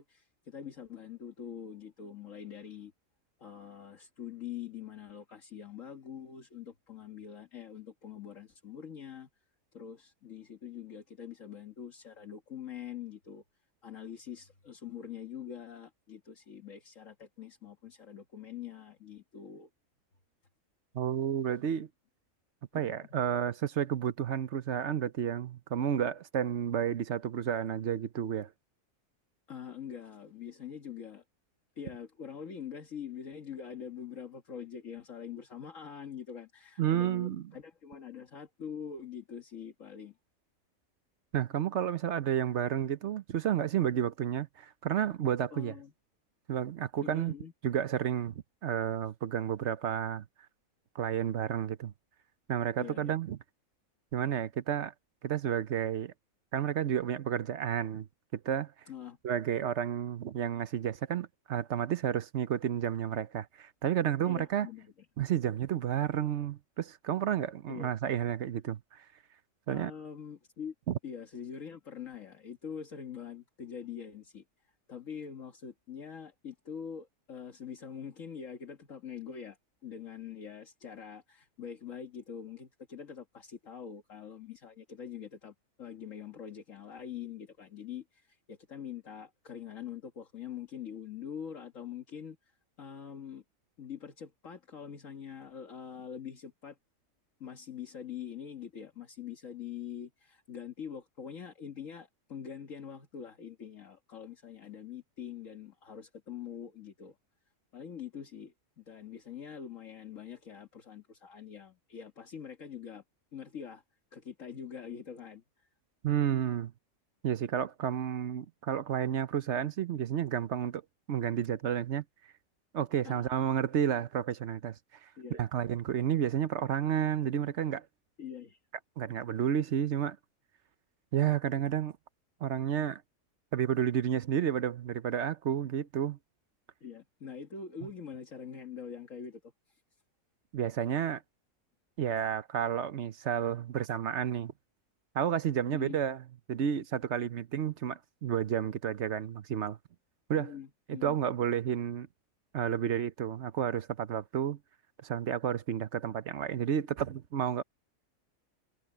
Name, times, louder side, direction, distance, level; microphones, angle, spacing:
voice 1, 0.0-2.9 3.4-9.3 9.7-13.4 13.8-19.7 22.7-23.2 29.5-31.2 31.8-40.1 45.5-45.9 47.0-47.5 52.8-53.1 58.9-59.2 64.3-64.9 67.7-67.9 69.7-70.7 71.0-74.4 74.9-92.4 92.8-93.4 93.8-96.8 97.4-107.2 107.7-113.0 113.3-113.8 114.1-115.4 123.0-123.5 125.2-125.4 128.2-128.6 136.8-139.5 145.7-146.0 150.4-151.3, left 8 dB, 65° left, 1.9 m, -44 dB
voice 2, 20.9-21.9 22.7-28.5 36.8-37.4 41.3-45.7 46.5-47.3 47.6-50.2 50.9-51.9 52.5-53.4 54.1-54.9 55.2-56.1 56.5-58.1 58.4-58.7 59.2-64.7 65.2-68.8 69.7-69.9 70.9-71.0 116.0-116.7 117.2-120.8 121.1-122.0 122.7-124.8 125.4-127.8 129.0-130.2 131.1-131.9 132.4-133.0 133.5-136.2 140.5-141.2 142.0-144.5 145.1-146.2 146.5-149.8 150.3-150.5 150.9-152.1 152.5-154.6 155.0-157.6, right 9 dB, 60° right, 1.0 m, -31 dB
omnidirectional pair, 1.4 m